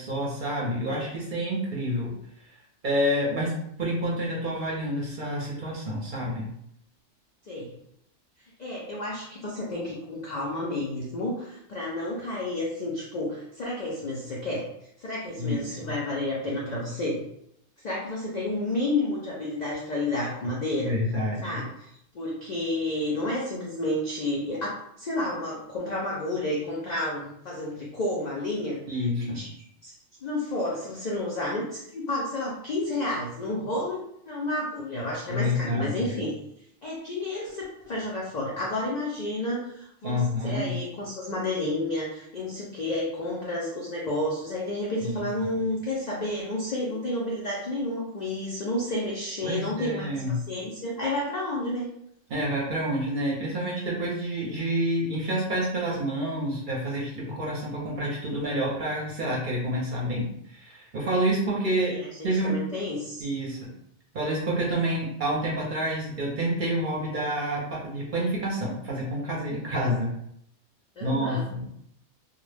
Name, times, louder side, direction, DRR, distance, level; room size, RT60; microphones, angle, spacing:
voice 1, 0.0-2.1 2.8-6.5 15.4-16.0 20.8-21.5 28.9-29.4 35.3-36.1 40.0-40.8 45.0-45.2 49.4-50.4 52.3-60.3 60.5-62.0 62.2-62.6 63.2-63.7 64.1-70.1 71.0-71.7, equal, 50° right, -3 dB, 0.6 m, -28 dB
voice 2, 8.6-14.7 15.0-17.2 17.8-21.0 21.4-28.8 29.2-29.5 29.8-29.9 30.2-36.3 36.8-52.0 61.8-63.3 71.0-71.5, left 1 dB, 90° left, -4 dB, 0.3 m, -31 dB
2.2 x 2.0 x 3.2 m, 0.74 s
omnidirectional pair, 1.3 m